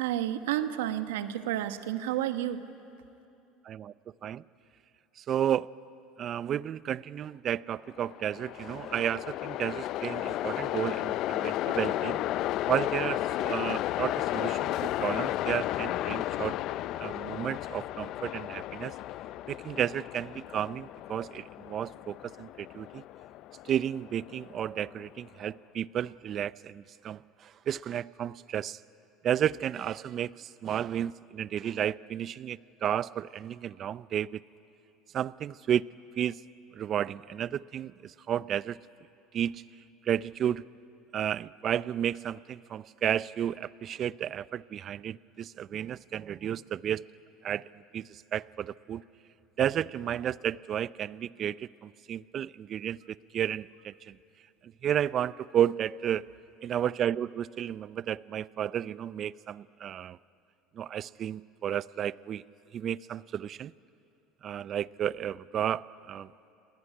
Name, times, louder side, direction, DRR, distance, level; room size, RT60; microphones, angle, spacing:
voice 1, 0.0-2.7, right 12 dB, 85° right, 10 dB, 1.2 m, -31 dB
voice 2, 5.2-5.7 6.2-12.2 12.7-16.6 17.0-18.9 19.5-23.0 23.6-28.8 29.2-34.4 35.1-35.8 36.2-36.4 36.7-38.8 39.3-39.7 40.0-40.6 41.1-47.0 47.4-49.0 49.6-54.2 54.8-56.3 56.6-60.2 60.7-62.4 62.7-63.7 64.4-66.3, right 10 dB, 45° right, 19 dB, 0.5 m, -32 dB
Train, 8.0-25.2, left 14 dB, 60° left, 0.5 m, -33 dB
29.5 x 19.0 x 9.8 m, 2.7 s
supercardioid pair, 90°, 0 cm